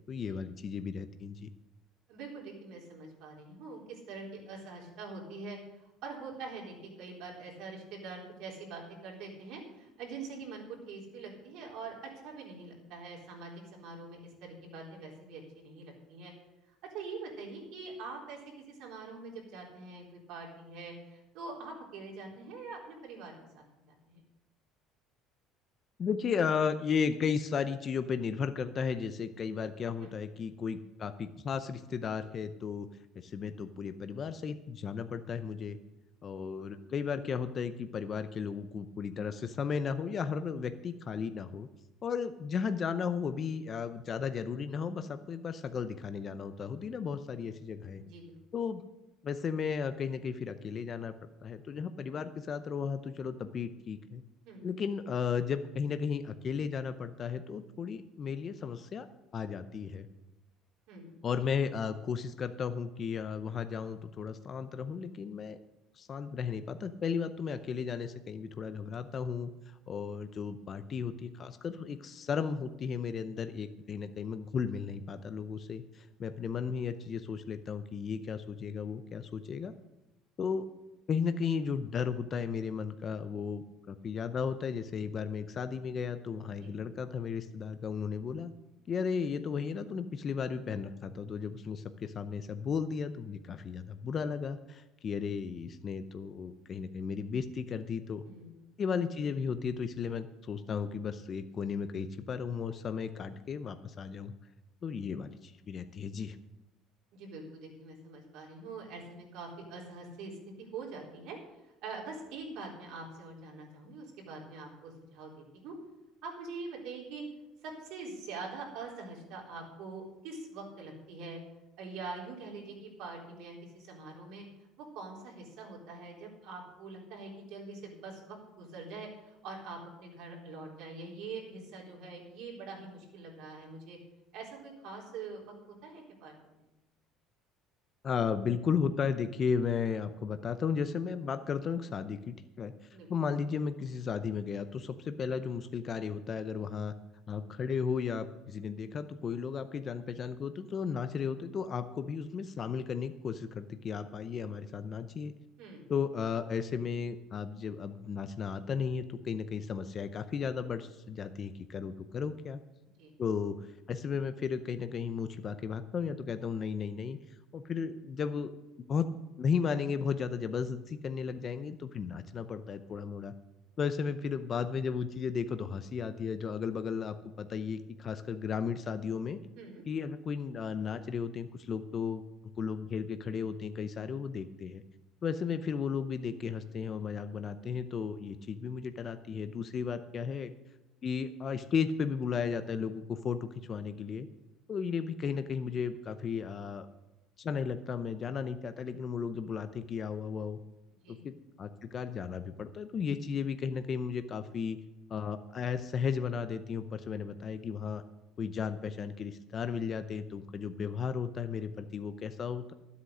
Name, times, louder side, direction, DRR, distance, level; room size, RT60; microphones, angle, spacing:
voice 1, 0.1-1.5 26.0-32.9 33.2-35.8 36.2-41.7 42.0-48.0 48.5-48.8 49.2-51.1 51.4-54.2 54.6-59.1 59.3-60.1 61.2-65.6 66.0-69.5 69.9-79.7 80.4-80.7 81.1-88.5 88.9-98.2 98.8-104.3 104.8-106.4 138.0-142.7 143.1-146.9 147.3-155.3 155.9-162.6 163.2-167.2 167.5-168.5 168.9-169.1 169.4-173.3 173.8-179.4 179.9-182.2 182.6-184.8 185.2-190.5 191.0-194.3 194.7-196.9 197.4-200.6 201.1-201.3 201.6-204.8 205.1-208.0 208.4-212.7, left 6 dB, 35° left, 9 dB, 0.6 m, -35 dB
voice 2, 2.1-16.3 16.9-24.2 30.0-30.1 47.9-48.4 54.4-54.7 60.9-61.1 86.5-86.7 98.2-98.6 107.1-111.4 111.8-115.8 116.2-117.2 117.6-121.4 121.8-124.4 124.8-134.0 134.3-136.3 142.9-143.1 155.6-155.9 163.0-163.1 179.6-179.8 201.0-201.2 207.1-207.2, right 3 dB, 70° right, -1 dB, 3.8 m, -44 dB
12.5 x 8.2 x 6.5 m, 0.96 s
cardioid pair, 140°, 0 cm